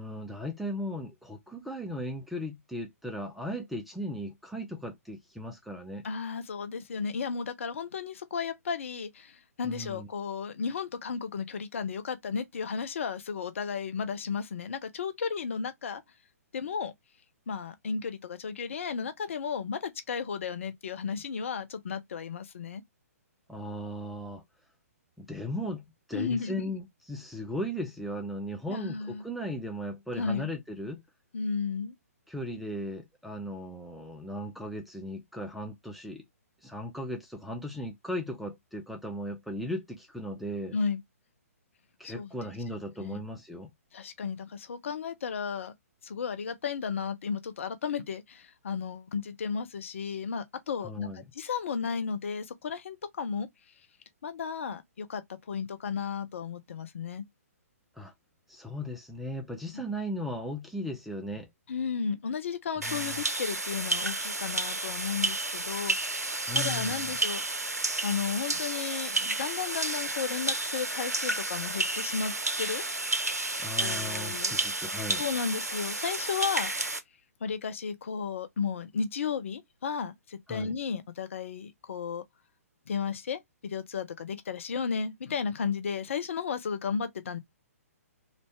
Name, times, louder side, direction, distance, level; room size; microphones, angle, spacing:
voice 1, 0.0-6.0 9.6-10.1 23.5-24.4 25.2-31.0 32.3-36.2 36.6-40.8 42.0-43.7 50.8-51.2 58.0-58.1 58.5-61.5 62.8-63.2 66.5-67.1 73.6-75.2 80.5-80.7, equal, ahead, 0.5 m, -37 dB
voice 2, 6.0-16.0 16.5-16.9 17.5-22.8 26.1-26.7 28.7-29.2 30.2-30.5 31.3-31.9 40.7-41.0 42.0-42.3 43.0-43.2 43.9-45.7 46.0-53.5 54.2-57.2 59.7-59.8 61.7-67.7 68.0-72.8 73.8-74.5 75.2-76.7 77.4-82.2 82.9-87.4, left 6 dB, 55° left, 0.7 m, -34 dB
sound 1, 62.8-77.0, right 2 dB, 85° right, 0.6 m, -31 dB
3.3 x 2.6 x 3.2 m
figure-of-eight pair, 125°, 8 cm